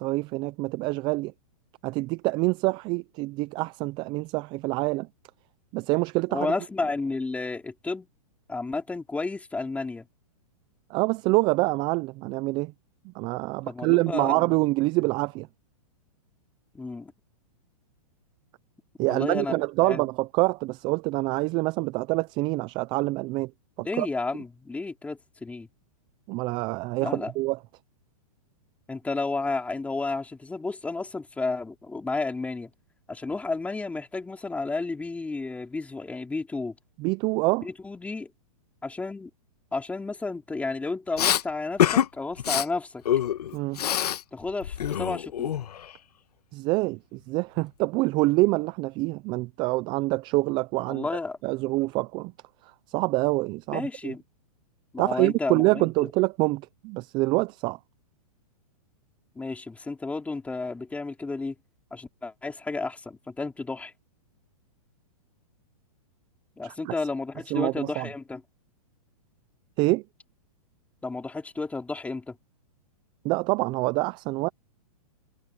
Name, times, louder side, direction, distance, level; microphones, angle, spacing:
voice 1, 0.0-1.3 1.8-5.1 5.7-6.5 10.9-12.7 13.1-15.5 19.0-23.5 23.8-24.1 26.3-27.6 37.0-37.7 43.5-43.8 46.5-51.1 51.4-52.3 52.9-54.1 55.0-57.8 66.6-66.9 67.5-68.1 69.8-70.0 73.2-74.5, right 22 dB, 25° right, 0.4 m, -26 dB
voice 2, 6.3-8.1 8.5-10.0 13.6-14.5 16.7-17.1 19.1-20.0 23.8-25.7 27.0-27.3 28.9-32.7 33.1-36.7 37.6-38.3 38.8-39.3 39.7-43.0 44.3-45.5 50.9-51.4 53.7-54.2 54.9-56.1 59.3-61.5 61.9-63.9 66.6-68.4 71.0-72.4, left 3 dB, 5° left, 3.3 m, -32 dB
Respiratory sounds, 41.2-41.4 41.8-42.1 42.4-42.7 43.1-44.2 44.5-45.9, left 10 dB, 80° left, 1.4 m, -25 dB
hypercardioid pair, 145°, 20 cm